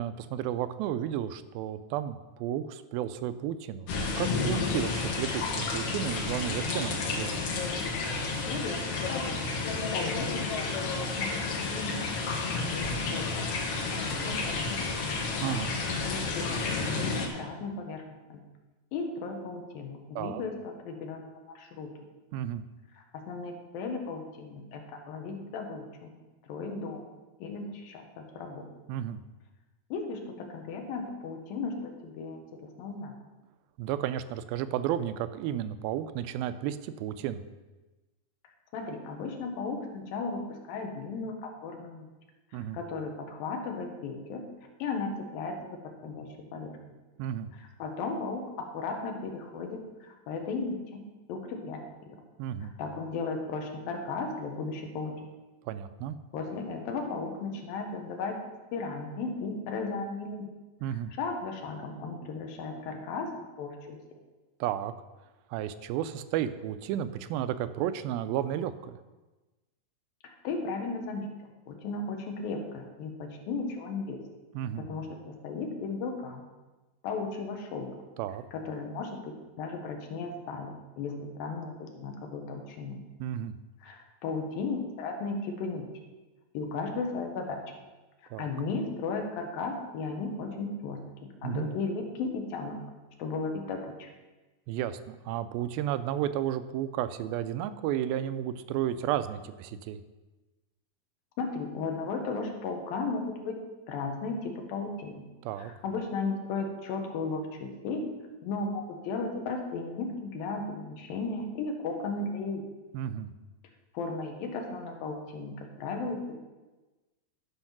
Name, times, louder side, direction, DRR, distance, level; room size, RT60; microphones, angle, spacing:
voice 1, 0.0-7.4 15.4-15.7 20.2-20.4 22.3-22.6 28.9-29.2 33.8-37.4 42.5-42.8 47.2-47.5 52.4-52.7 55.7-56.2 60.8-61.1 64.6-64.9 65.5-68.9 74.6-74.9 78.2-78.4 83.2-83.6 88.3-88.5 91.4-91.7 94.7-100.0 105.4-105.7 112.9-113.3, right 11 dB, 85° right, 12 dB, 2.4 m, -33 dB
sound 1, 3.9-17.3, left 3 dB, 65° left, 1.6 m, -31 dB
voice 2, 8.5-8.8 9.1-9.4 9.7-10.7 11.0-12.0 12.4-13.5 13.9-15.0 16.0-18.0 18.3-18.4 18.9-21.9 22.9-26.1 26.4-27.1 27.4-28.7 29.9-32.4 32.8-33.1 38.7-42.1 42.5-44.4 44.8-45.6 45.8-46.8 47.6-51.0 51.3-51.8 52.6-55.1 56.3-58.4 58.7-60.5 60.9-63.3 63.6-64.0 70.2-74.2 74.8-76.4 77.0-77.9 78.5-83.0 83.8-85.8 86.5-87.6 88.4-92.8 93.2-94.1 101.4-103.5 103.9-105.2 105.6-108.0 108.4-112.6 113.9-116.3, left 4 dB, 80° left, 3 dB, 2.8 m, -35 dB
12.0 x 5.4 x 5.9 m, 1.2 s
omnidirectional pair, 4.2 m